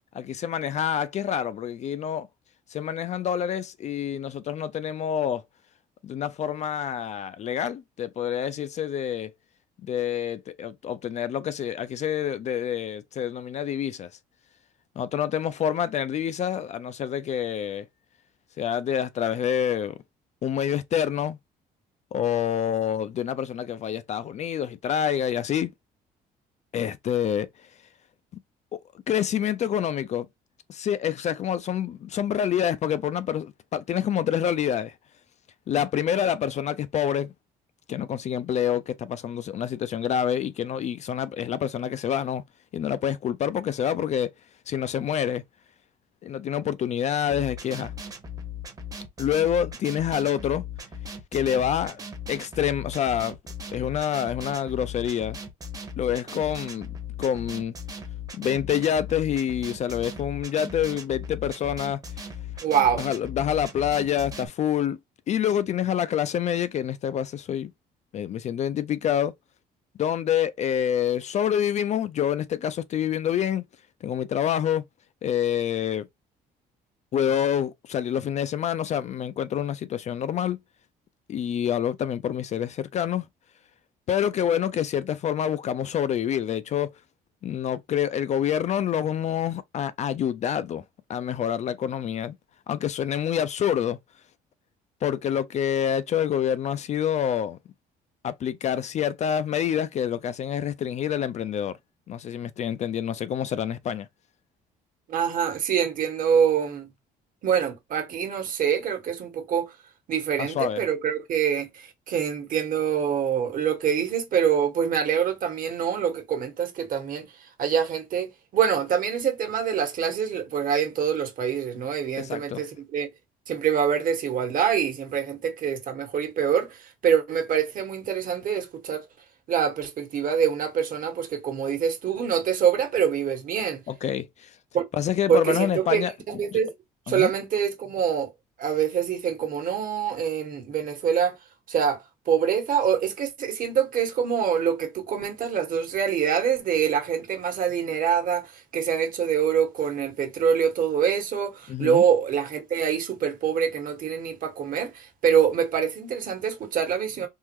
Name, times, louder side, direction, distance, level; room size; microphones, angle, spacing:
voice 1, 0.1-2.3 2.7-5.4 6.0-9.3 9.8-14.1 15.0-17.9 18.6-19.9 20.4-21.4 22.1-25.7 26.7-27.5 29.1-30.3 30.7-34.9 35.7-37.3 37.9-42.4 42.7-44.3 44.7-45.4 46.2-47.9 49.2-50.6 51.3-52.0 52.3-53.4 53.7-55.4 56.0-56.9 57.2-57.7 58.3-62.0 63.0-65.0 65.3-67.7 68.1-69.3 70.0-73.6 74.0-74.8 75.2-76.1 77.1-80.6 81.3-83.3 84.1-86.9 87.4-90.8 91.1-92.3 92.7-94.0 95.0-97.6 98.2-101.8 102.1-104.1 110.4-110.8 122.2-122.7 133.9-134.6 134.9-136.1 136.5-136.6 137.1-137.3 151.7-152.0, left 9 dB, 45° left, 0.4 m, -27 dB
sound 1, 47.3-64.5, left 4 dB, 20° right, 0.8 m, -38 dB
voice 2, 62.6-63.0 105.1-106.9 107.4-109.7 110.1-123.1 123.5-129.1 129.5-133.8 134.7-134.9 135.3-136.7 137.1-138.3 138.6-141.4 141.7-142.0 142.3-157.3, right 8 dB, 55° right, 1.2 m, -25 dB
3.6 x 2.0 x 3.0 m
cardioid pair, 110°, 17 cm